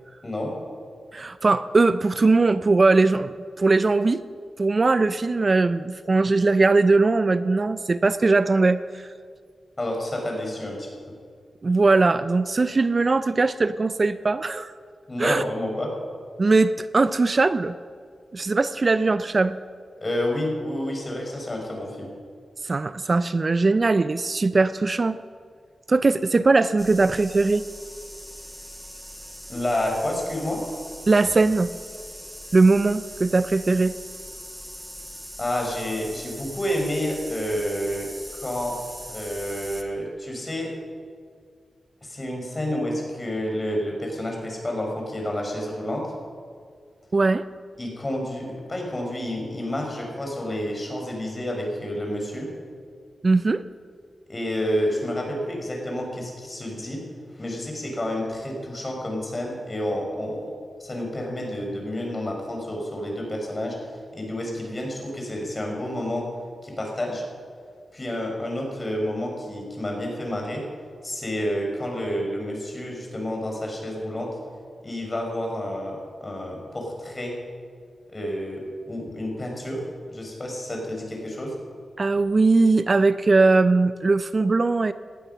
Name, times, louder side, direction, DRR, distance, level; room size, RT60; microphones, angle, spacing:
voice 1, 0.2-0.5 9.8-10.9 15.1-15.9 20.0-22.1 29.5-30.6 35.4-38.1 38.4-38.8 39.1-40.7 42.0-46.1 47.8-52.5 54.3-57.0 57.3-60.5 60.8-66.2 66.6-67.2 67.9-70.6 71.0-74.3 74.8-77.4 78.1-79.8 80.1-81.5, left 1 dB, 30° left, 0 dB, 5.4 m, -29 dB
voice 2, 1.1-4.2 4.6-9.1 11.6-14.7 15.2-15.4 16.4-17.8 18.3-19.6 22.6-25.2 25.9-27.6 31.1-31.7 32.5-33.9 47.1-47.4 53.2-53.6 82.0-84.9, right 3 dB, 45° right, 13 dB, 0.5 m, -20 dB
sound 1, 26.8-39.8, equal, 5° left, 1.9 m, -41 dB
19.0 x 12.0 x 5.7 m, 2.1 s
cardioid pair, 65°, 0 cm